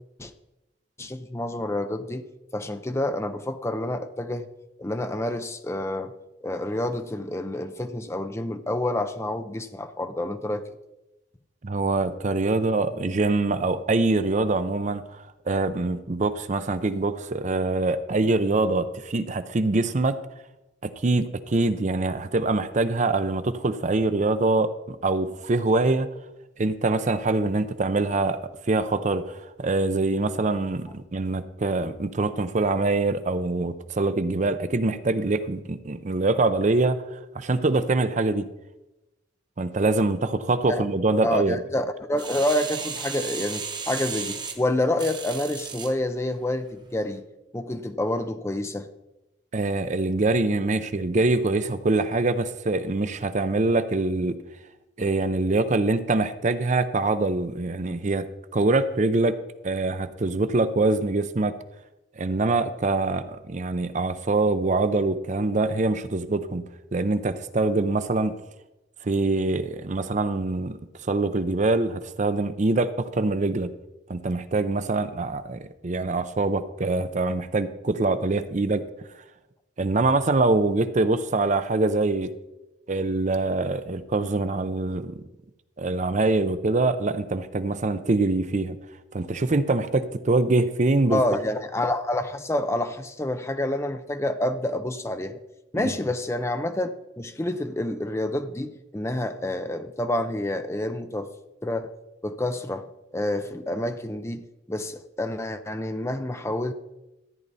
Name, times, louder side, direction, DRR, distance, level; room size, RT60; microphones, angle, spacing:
voice 1, 1.0-2.2 2.5-4.5 4.8-6.1 6.4-10.6 40.7-40.8 41.2-47.2 47.5-48.9 91.1-95.4 95.7-96.9 97.2-101.3 101.6-101.9 102.2-106.7, left 1 dB, 15° left, 9 dB, 0.5 m, -28 dB
voice 2, 11.6-20.2 20.8-26.1 26.6-28.4 28.7-37.0 37.3-38.5 39.6-41.6 49.5-54.4 55.0-58.3 58.5-59.4 59.6-61.5 62.2-66.6 66.9-68.3 69.0-73.7 74.1-78.8 79.8-82.3 82.9-85.2 85.8-88.8 89.1-91.2 95.7-95.9, right 2 dB, 40° right, 12 dB, 0.6 m, -24 dB
sound 1, 42.2-45.9 46.5-46.6, right 5 dB, 25° right, 1.0 m, -34 dB
13.5 x 9.7 x 4.1 m, 0.96 s
head